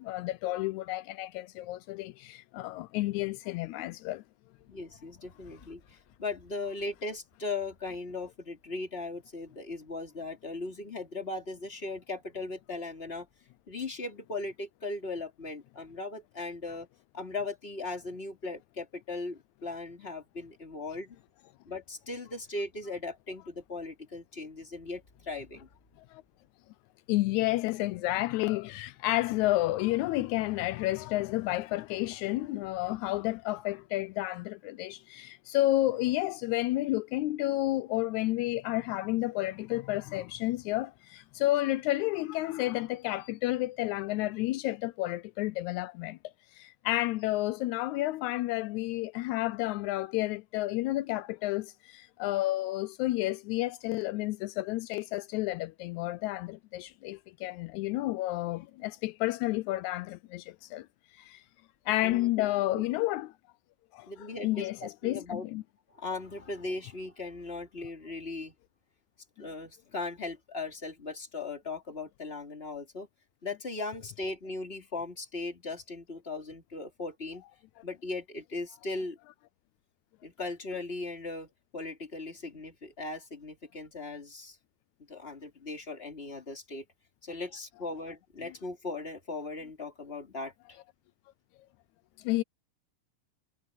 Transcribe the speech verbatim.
uh, the Tollywood, I can I can say also the uh, Indian cinema as well. Yes, yes, definitely. But the latest uh, kind of retreat, I would say, the, is was that uh, losing Hyderabad as the shared capital with Telangana reshaped political development. Amravati and uh, Amravati as the new pla- capital plan have been evolved, but still the state is adapting to the political changes and yet thriving. Yes, yes, exactly. As uh, you know, we can address it as the bifurcation, uh, how that affected the Andhra Pradesh. So, yes, when we look into or when we are having the political perceptions here, so literally we can say that the capital with Telangana reshaped the political development. And uh, so now we are fine that we have the Amravati as it, uh, you know, the capitals. Uh, so yes, we are still means the southern states are still adapting, or the Andhra Pradesh, if we can, you know, uh, speak personally for the Andhra Pradesh itself. And And uh, you know what? when we had Yes, yes, discussing please about continue. Andhra Pradesh, we cannot li- really uh, can't help ourselves but st- talk about Telangana also. That's a young state, newly formed state just in two thousand fourteen, but yet it is still culturally and uh, politically significant as significant as the Andhra Pradesh or any other state. So let's forward. Let's move forward forward and talk about that.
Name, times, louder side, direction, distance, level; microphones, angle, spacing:
voice 1, 0.0-4.2 26.1-26.2 27.1-46.2 46.6-60.9 61.2-61.4 61.9-63.3 63.9-65.6 92.2-92.4, left 17 dB, 85° left, 1.6 m, -31 dB
voice 2, 4.7-13.3 13.7-16.9 17.1-21.2 21.6-25.7 62.0-63.0 64.1-65.5 65.9-68.5 69.4-73.1 73.4-77.4 77.8-79.2 80.2-81.5 81.7-84.6 85.1-86.8 87.2-90.8, left 3 dB, 20° left, 2.7 m, -38 dB
omnidirectional pair, 3.9 m